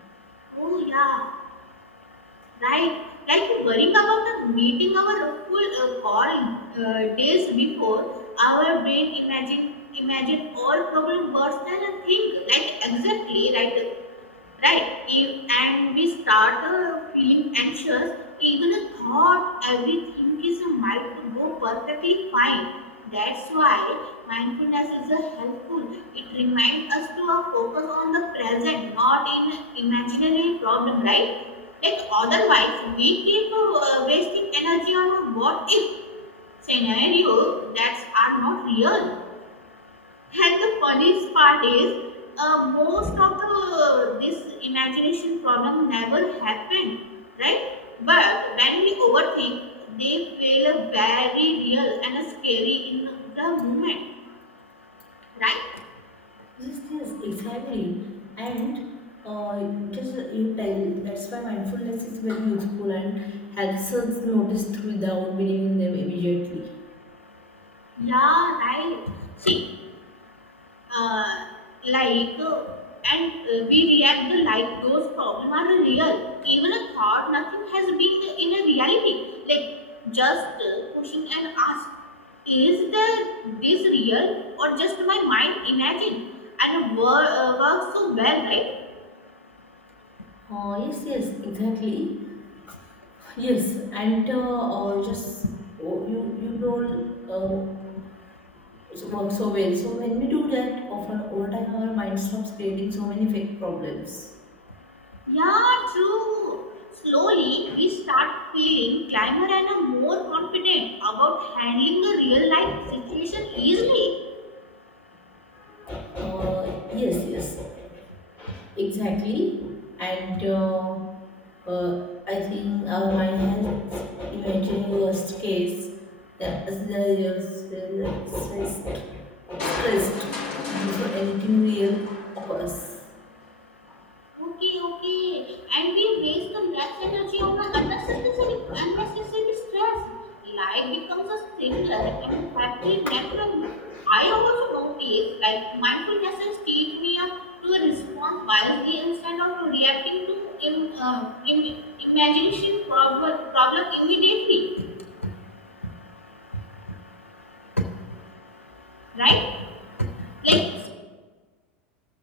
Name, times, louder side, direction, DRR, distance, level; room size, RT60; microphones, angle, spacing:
voice 1, 0.5-1.2 2.6-2.9 3.3-6.5 6.7-8.0 8.4-9.7 9.9-13.9 14.6-18.1 18.4-22.6 23.1-24.0 24.3-25.9 26.3-31.3 31.8-35.8 36.7-39.1 40.3-41.9 42.4-44.3 44.6-46.9 47.4-47.6 48.0-49.5 49.9-54.0 55.4-55.6 68.0-69.0 69.4-69.6 70.9-71.4 71.8-72.6 73.0-76.2 76.4-79.2 79.5-79.6 80.1-81.7 82.5-84.3 84.6-86.2 86.6-88.7 105.3-106.6 107.0-114.1 134.4-135.4 135.7-140.0 140.5-143.7 144.1-147.3 147.6-151.7 152.0-154.6 159.1-159.4 160.4-160.9, left 2 dB, 85° left, 4 dB, 0.5 m, -22 dB
voice 2, 56.6-58.1 58.4-58.9 59.2-66.7 90.5-92.2 92.7-92.8 93.2-95.5 95.8-97.8 98.9-104.3 107.7-107.8 112.6-113.9 115.7-118.0 118.4-119.7 120.0-121.0 121.7-125.9 126.4-130.3 130.7-132.9 133.9-134.0 137.0-139.3 141.7-144.1, left 2 dB, 25° left, -3 dB, 2.7 m, -27 dB
Crushing, 129.6-133.0 133.4-133.5, left 4 dB, 65° left, 1.6 m, -33 dB
17.0 x 7.0 x 2.6 m, 1.4 s
figure-of-eight pair, 80°, 7 cm